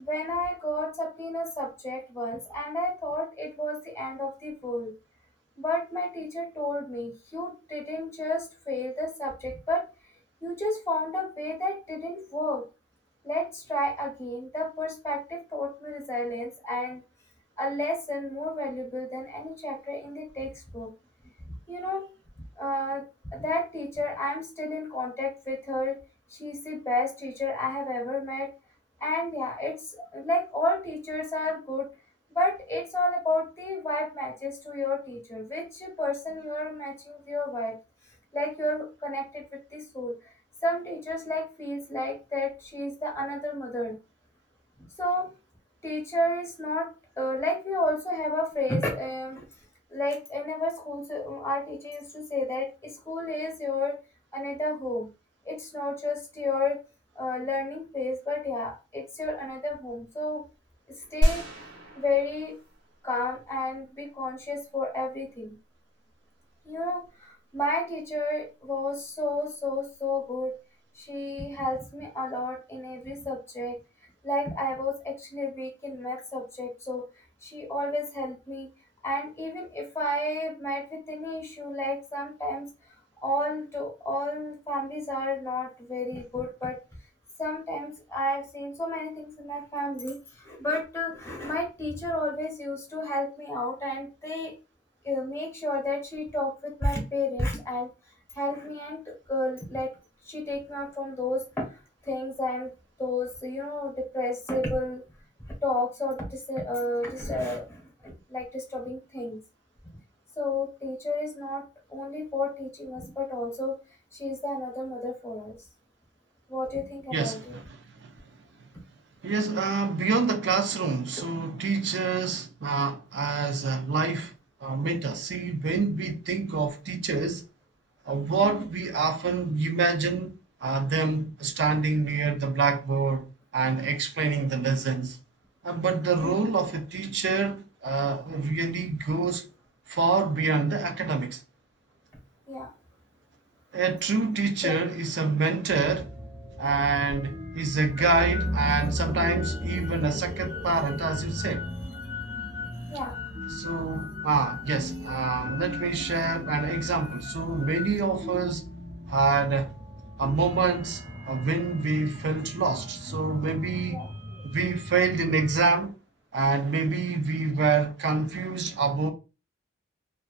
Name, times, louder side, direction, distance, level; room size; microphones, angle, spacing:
voice 1, 0.0-4.9 5.6-9.8 10.4-12.6 13.2-17.0 17.6-20.9 21.7-22.0 22.6-23.0 23.3-26.0 26.4-28.5 29.0-31.8 32.3-37.7 38.3-39.4 39.7-40.1 40.6-44.0 45.0-45.3 45.8-46.9 47.2-49.4 49.9-54.0 54.3-55.1 55.5-56.8 57.2-60.4 61.1-61.4 61.9-62.5 63.0-65.5 66.6-70.5 70.9-73.8 74.2-77.0 77.4-78.7 79.0-82.7 83.2-86.8 87.4-94.5 95.0-97.9 98.3-99.9 100.3-101.6 102.0-102.7 103.0-105.0 105.6-109.4 110.4-111.6 111.9-113.8 114.2-115.6 116.5-117.6 128.4-128.5 136.2-136.4 142.5-142.7 144.6-144.8 152.9-153.1 153.5-153.6 163.9-164.1, left 1 dB, 15° left, 0.8 m, -31 dB
sound 1, 61.2-63.1 63.5-63.6, equal, 90° right, 0.9 m, -28 dB
voice 2, 117.1-117.6 118.0-118.1 119.2-124.3 124.6-127.4 128.1-130.3 130.6-133.3 133.5-135.2 135.6-139.5 139.9-141.4 143.7-146.1 146.6-151.6 153.5-158.6 159.1-159.7 160.2-164.0 164.4-165.9 166.3-169.1, right 4 dB, 70° right, 0.5 m, -26 dB
sound 2, 145.7-165.6, equal, 15° right, 0.6 m, -37 dB
sound 3, 147.9-158.0, left 8 dB, 40° left, 0.5 m, -39 dB
2.5 x 2.2 x 2.3 m
head